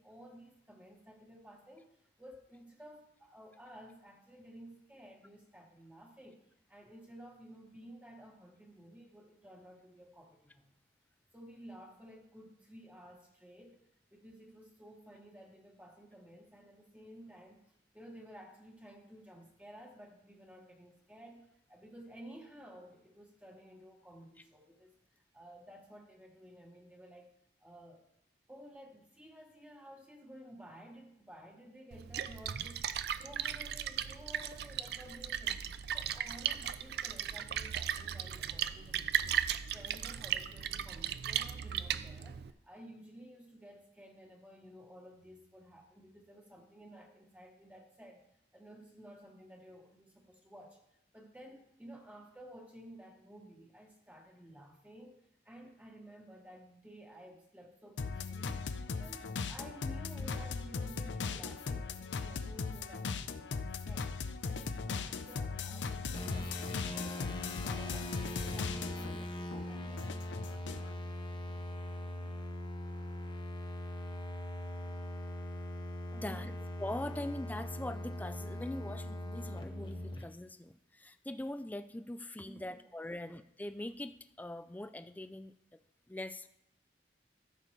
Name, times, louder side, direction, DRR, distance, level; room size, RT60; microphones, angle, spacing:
voice 1, 0.0-6.4 6.7-10.6 11.3-13.8 14.1-17.6 17.9-24.9 25.3-27.3 27.6-28.0 28.5-32.9 33.2-35.6 35.9-48.2 48.5-50.8 51.1-55.2 55.4-64.1 64.4-70.1 76.1-76.5 82.4-82.8 83.1-83.2, equal, 10° right, 0 dB, 1.1 m, -54 dB
Splash splatter, 31.9-42.5, right 9 dB, 60° right, 0.4 m, -36 dB
sound 1, 58.0-69.2 69.5-70.9, left 4 dB, 90° left, 0.5 m, -38 dB
sound 2, 66.1-80.2, left 1 dB, 25° left, 0.8 m, -41 dB
voice 2, 76.8-85.5 86.1-86.5, left 1 dB, 10° left, 10 dB, 0.4 m, -42 dB
13.5 x 6.6 x 3.2 m, 0.77 s
head